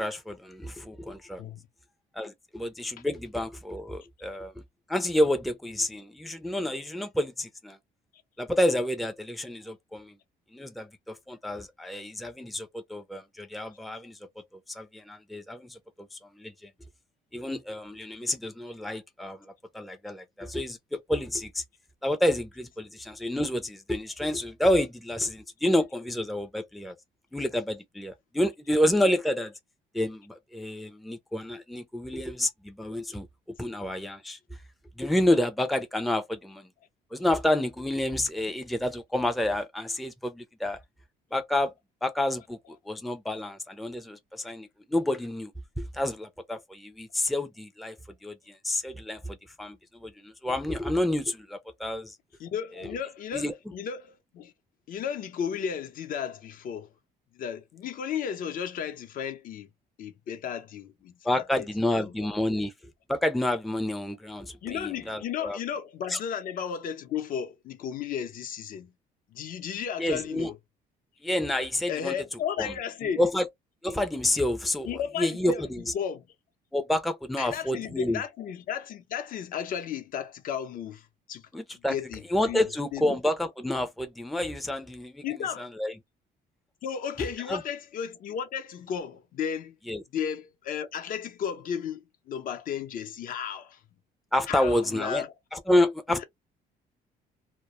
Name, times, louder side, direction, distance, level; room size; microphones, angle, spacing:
voice 1, 0.0-1.4 2.1-4.5 4.9-7.8 8.4-10.2 10.5-14.2 14.7-15.8 16.1-16.7 17.3-19.4 19.7-21.6 22.0-27.0 27.3-29.5 29.9-34.4 35.0-36.7 37.1-40.8 41.3-41.7 42.0-45.5 45.8-48.0 48.2-49.8 50.0-52.2 53.3-53.5 61.2-62.7 63.1-65.6 66.1-66.2 70.0-70.5 71.2-72.1 72.6-72.7 73.0-73.5 73.8-74.9 75.2-75.8 76.7-78.2 81.5-81.9 82.3-85.2 85.6-85.9 87.5-87.6 89.9-90.0 94.3-95.2 95.5-96.2, left 1 dB, ahead, 0.4 m, -29 dB
voice 2, 52.4-54.5 54.9-56.9 57.3-59.7 60.0-61.7 61.9-62.1 64.6-68.9 69.3-70.6 71.9-73.2 74.9-75.7 75.9-76.2 77.4-81.4 81.7-82.6 82.9-83.2 85.2-85.6 86.8-89.7 90.1-93.8 94.5-95.3 96.2-96.3, left 8 dB, 55° left, 0.7 m, -34 dB
2.2 x 2.0 x 2.8 m
cardioid pair, 110°, 17 cm